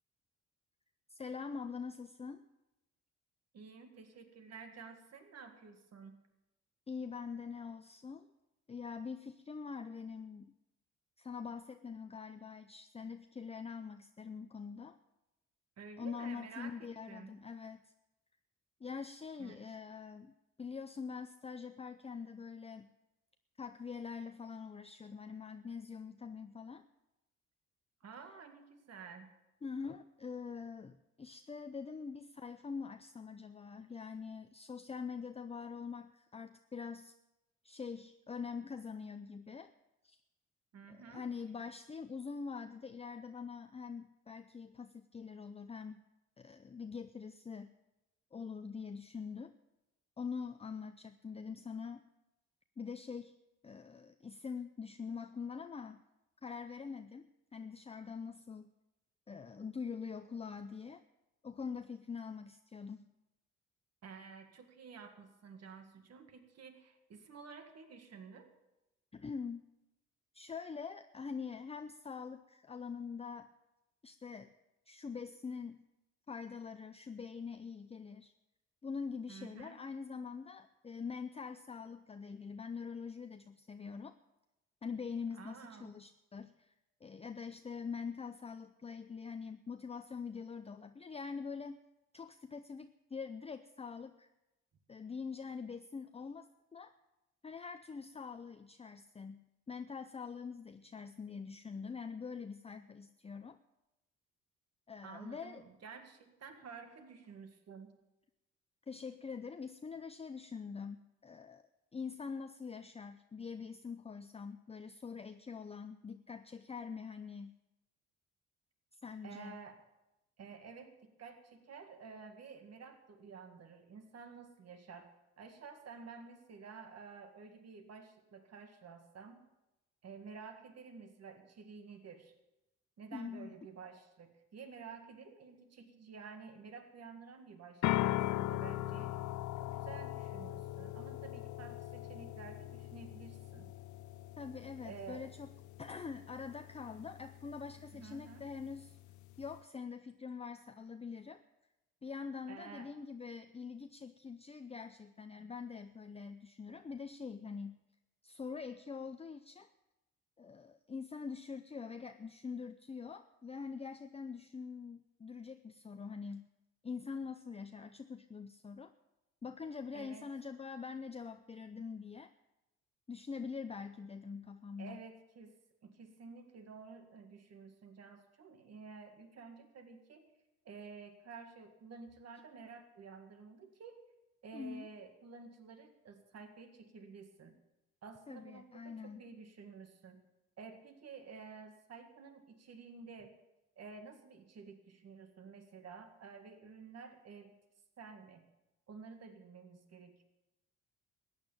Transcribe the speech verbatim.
Selam abla, nasılsın? İyiyim, teşekkürler Cansu. Sen ne yapıyorsun? İyi, bende ne olsun? Ya bir fikrim var benim. Sana bahsetmedim galiba hiç. Senin de fikirlerini almak isterim bu konuda. Öyle Onu mi? anlatayım Merak diye aradım. ettim. Evet. Ya şey, Hı. e, biliyorsun ben staj yaparken de böyle takviyelerle falan uğraşıyordum. Hani magnezyum, vitamin falan. Aa, ne güzel. Hı hı. Ee, işte dedim bir sayfa mı açsam acaba? Yani sosyal medyada var olmak artık biraz şey önem kazanıyor gibi. Hı hı. Hani başlayayım uzun vadede ileride bana hem belki pasif gelir olur hem e, bir getirisi olur diye düşündüm. Onu anlatacaktım dedim sana. Bir de şey e, isim düşündüm aklımdan ama karar veremedim. Hani dışarıdan nasıl e, duyuluyor kulağa diye. O konuda fikrini almak istiyordum. Ee, çok iyi yapmışsın Cansucuğum. Peki isim olarak ne düşündün? Şöyle hani hem sağlık alanında işte şu besinin faydaları, şu beyne iyi gelir. Bunun gibi Hı şeyler. hı. Aynı zamanda e, mental sağlıkla da ilgili. Ben nörolojiyi de çok seviyorum. Hani beynimiz nasıl Aa, çalışır e, ya da işte mental sağlıkla ilgili hani motivasyon videoları da olabilir. Yani böyle çok spesifik di- direkt sağlık e, deyince hani besin olmasın da hani her türlü sağlığı içersin. Mental sağlığımızı da içersin diye düşündüm. Yani böyle bir sayfa istiyorum. E, ve anladım. Gerçekten harika düşünmüşsün. teşekkür ederim. İsmini de şey düşündüm. E, İnsan nasıl yaşar diye bir isim koysam. Böyle soru eki olan dikkat çeker mi hani sence? Ee, e, evet dikkat çeker e, ve merak da uyandırır. İnsan nasıl yaşar? Ay şahsen ben mesela e, öyle bir başlıkla karşılaşsam e, merak ederim mesela içeriği nedir? Hı Neden hı. böyle bir başlık diye merak ederim. İlgi çekici yani merak uyandıran bir başlık aslında. Bence çok güzel düşünmüşsün ama tabii ki farklı seçenekler de düşünebilirsin. Tabii evet böyle E, çok arada kaldım. Aklımda başka hı seçenek de hı. henüz yok. Senin de fikrin varsa alabilirim. Bir yandan da E, dediğin gibi ilgi çekici gerçekten yani ben de hep öyle düşünürüm. Bir de şey hani soru eki olduğu için e, insanı düşürtüyor ve ge- düşündürtüyor ve hani gerçekten düşündürecek bir soru. Hani insan nasıl yaşar? Açık uçlu bir soru. Bakınca bile insan evet. acaba ben ne cevap verirdim diye düşünebilir belki dedim kafamda. Evet, kes, kesinlikle doğru e, düşünmüşsün Cansu'cum. Ee, ilk önce tabii ki e, karşı kullanıcılarda merak uyandırıldı ki Hı hı. e, kullanıcıları e, sayfaya çekebilirsin. Aslında bu Tabii, noktada çok iyi aynen. düşünmüşsün. E, peki e, sayfanın içeriğinde e, nasıl bir içerik düşünüyorsun mesela E, ve ürünler e, bitkisel mi? Onları da bilmemiz gerekiyor.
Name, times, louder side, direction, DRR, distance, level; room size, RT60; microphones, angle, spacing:
voice 1, 1.1-2.5 6.9-8.3 8.7-10.5 11.2-15.0 16.0-17.9 18.8-20.3 20.6-22.9 23.6-26.8 29.6-37.1 37.6-39.7 40.0-40.2 40.9-46.0 46.4-47.7 48.3-49.5 50.2-52.0 52.8-53.3 53.6-56.0 56.4-58.7 59.3-61.0 61.4-63.1 69.1-69.6 70.3-73.5 74.0-74.5 74.9-75.8 76.3-78.3 78.8-84.1 84.8-86.7 87.0-91.8 92.1-94.3 94.9-96.9 97.4-103.6 104.9-105.6 108.9-111.6 111.9-117.6 119.0-119.6 133.1-133.5 144.4-145.5 145.8-149.0 149.4-151.4 152.0-157.8 158.2-159.7 160.4-166.5 166.8-168.9 169.4-172.3 173.1-175.0 184.5-184.9 188.3-189.2, left 5 dB, 20° left, 9 dB, 0.5 m, -44 dB
voice 2, 3.5-6.2 15.8-17.3 19.4-19.6 28.0-29.3 40.7-41.3 64.0-68.5 79.3-79.8 85.3-85.9 105.0-108.0 119.2-119.8 120.4-129.5 130.0-132.3 133.0-139.2 139.6-143.7 144.8-145.3 147.9-148.5 152.5-152.9 169.9-170.3 174.8-175.6 175.8-180.3 180.7-184.0 184.4-187.6 188.0-190.2 190.6-193.4 193.8-197.6 198.0-198.4 198.9-200.2, right 5 dB, 55° right, 7 dB, 1.8 m, -52 dB
sound 1, 137.8-149.6, left 15 dB, 75° left, 0.5 m, -40 dB
14.5 x 9.5 x 7.3 m, 0.95 s
cardioid pair, 90°, 30 cm